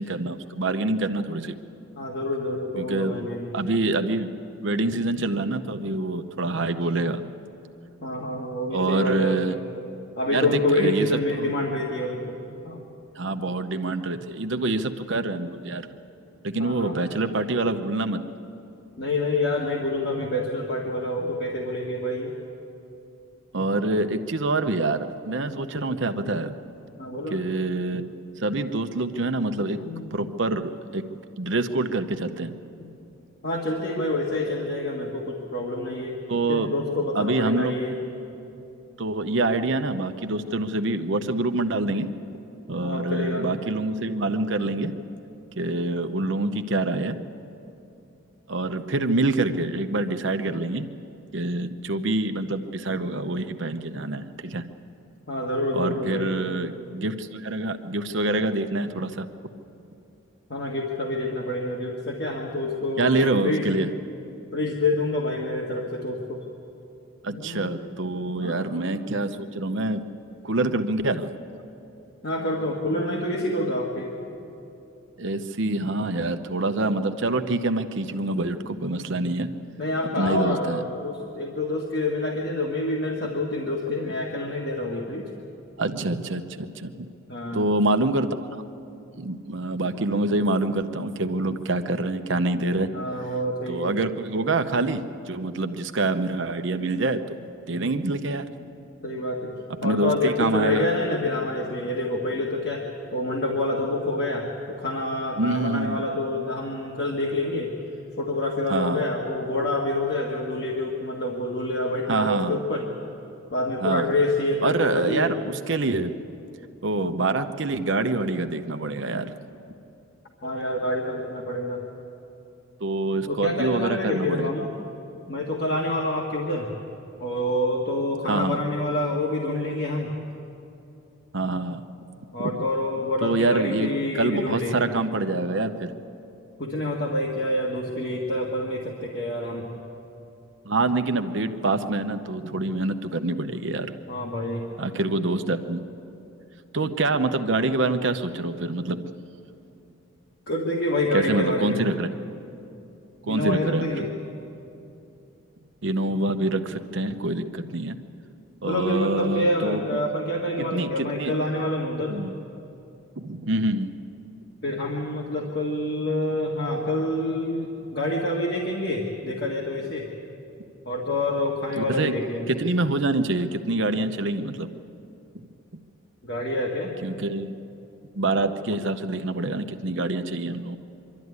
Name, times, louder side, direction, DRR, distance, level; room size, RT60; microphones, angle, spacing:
voice 1, 0.0-1.5 2.8-3.3 3.5-4.3 4.6-7.2 8.7-9.6 10.3-11.1 11.4-11.5 13.2-15.9 16.4-18.2 23.5-26.5 27.3-29.8 30.1-31.0 31.4-32.5 36.3-36.7 37.1-37.8 39.0-42.1 42.7-44.9 45.6-47.2 48.5-50.9 51.3-54.6 55.7-59.3 63.0-63.9 67.2-70.0 70.4-71.3 75.2-79.5 80.2-80.8 85.8-87.1 87.5-88.6 89.1-92.9 93.7-97.4 97.7-98.5 99.8-100.9 105.4-106.0 108.7-109.0 112.1-112.6 113.8-114.1 114.6-116.1 116.8-119.3 122.8-124.5 128.3-128.6 131.3-131.8 132.4-132.5 133.2-133.9 134.1-135.9 140.7-143.9 144.8-145.8 146.7-149.1 151.1-152.1 153.2-154.1 155.8-158.0 158.6-159.8 160.7-161.3 162.1-162.3 163.2-163.9 171.8-172.1 172.5-174.7 177.0-177.5 178.2-180.8, right 2 dB, 60° right, 8 dB, 0.8 m, -26 dB
voice 2, 2.0-3.5 7.1-7.2 8.0-9.6 10.2-12.4 12.6-12.8 16.6-17.1 19.0-22.4 27.0-27.4 29.6-30.2 32.8-32.9 33.4-36.2 36.5-38.0 42.8-43.5 55.3-56.3 60.5-63.7 64.5-66.4 67.3-67.9 68.4-68.6 69.0-69.4 72.2-74.1 79.8-85.3 87.3-87.6 92.9-93.9 99.0-99.5 99.8-102.9 103.1-107.7 108.2-112.9 113.5-115.3 120.4-121.8 123.3-124.7 125.3-126.7 127.2-130.1 132.3-134.8 136.6-139.7 144.1-144.6 150.5-151.8 153.3-154.1 158.7-162.2 164.6-170.1 170.9-172.5 176.2-177.0, left 1 dB, 50° left, -2 dB, 1.8 m, -27 dB
24.5 x 12.5 x 9.6 m, 2.7 s
head